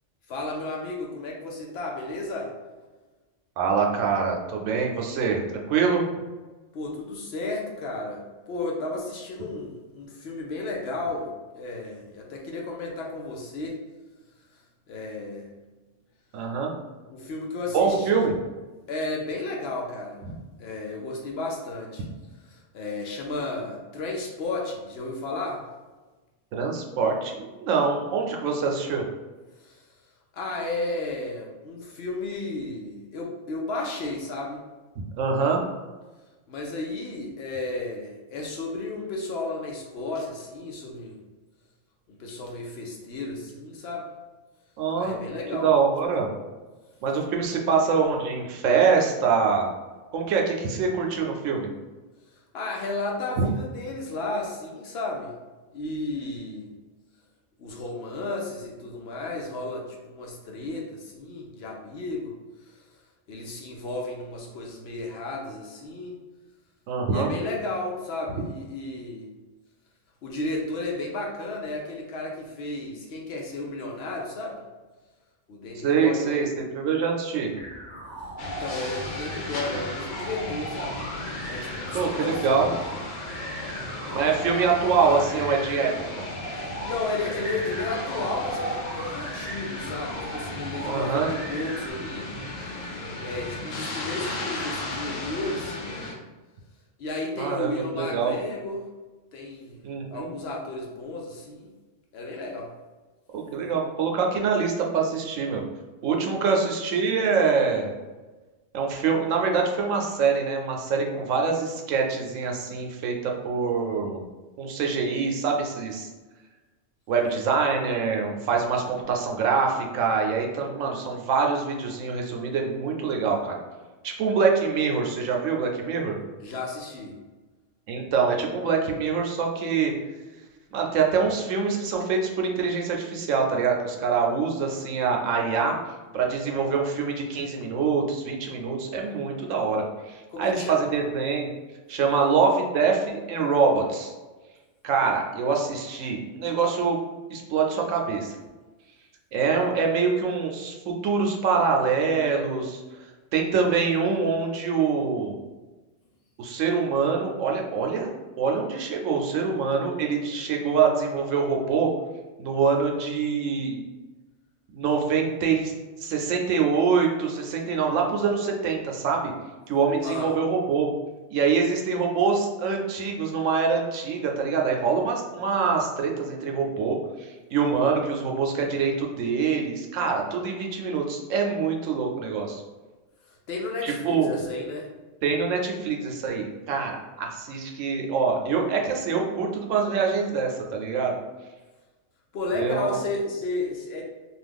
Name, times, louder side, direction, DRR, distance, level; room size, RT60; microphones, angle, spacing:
voice 1, 0.3-2.5 6.7-13.8 14.9-15.5 17.1-18.3 18.9-20.2 20.6-22.0 22.5-25.6 29.6-29.8 30.3-34.6 36.5-41.2 42.1-44.1 45.0-45.7 52.5-55.3 55.7-56.7 57.6-62.4 62.6-62.8 63.3-66.2 67.1-69.3 70.2-74.6 75.5-76.3 78.5-81.0 81.5-82.9 84.1-84.5 86.8-92.3 93.2-96.1 97.0-98.9 99.3-99.8 100.1-101.7 102.1-102.7 126.4-127.2 140.3-140.9 170.0-170.3 183.2-184.9 192.3-194.0, left 2 dB, 65° left, 0 dB, 0.7 m, -33 dB
voice 2, 3.6-6.0 16.3-16.7 17.7-18.3 26.5-29.0 35.2-35.6 44.8-45.2 45.6-46.3 47.0-49.7 50.1-51.7 53.4-53.5 66.9-67.3 75.8-77.5 81.9-82.7 84.1-86.2 90.8-91.3 97.4-98.4 99.8-100.3 103.3-105.6 106.0-107.9 108.7-114.2 114.6-116.1 117.1-123.6 124.0-126.2 127.9-129.9 130.7-135.8 136.1-141.5 141.9-144.1 144.8-147.0 147.3-148.4 149.3-152.8 153.3-155.4 156.4-158.1 158.4-161.9 162.4-163.8 164.7-165.7 166.0-169.3 169.7-170.9 171.3-182.6 183.8-184.3 185.2-191.2 192.6-193.0, right 5 dB, 90° right, 1 dB, 1.0 m, -25 dB
sound 1, 77.6-91.9, right 1 dB, 10° right, 0.6 m, -37 dB
sound 2, 78.4-96.1, left 2 dB, 85° left, 1.0 m, -35 dB
2.5 x 2.4 x 3.4 m, 1.2 s
omnidirectional pair, 1.3 m